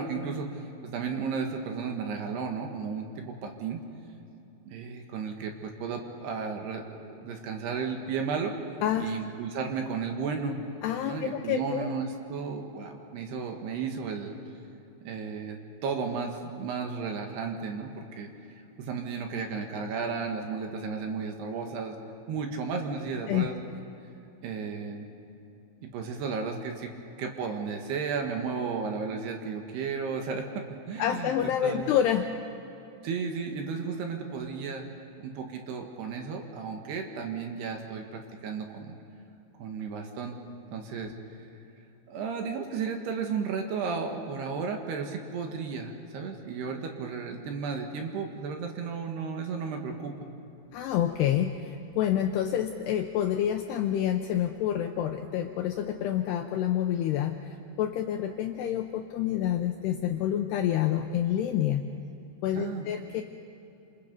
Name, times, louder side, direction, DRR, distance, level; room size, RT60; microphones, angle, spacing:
voice 1, 0.0-3.8 4.7-6.8 7.1-8.5 9.0-10.6 11.0-14.4 15.0-22.0 22.3-23.6 24.4-25.1 25.8-26.9 27.2-31.9 33.0-34.8 35.2-39.0 39.6-40.4 40.7-41.1 41.4-41.5 42.1-50.3 62.6-62.9, right 5 dB, 65° right, 3 dB, 3.2 m, -34 dB
voice 2, 10.8-11.9 23.3-23.5 31.0-32.3 50.7-61.9 62.4-63.2, left 10 dB, 80° left, 5 dB, 2.4 m, -28 dB
28.0 x 27.0 x 5.3 m, 2.9 s
omnidirectional pair, 5.6 m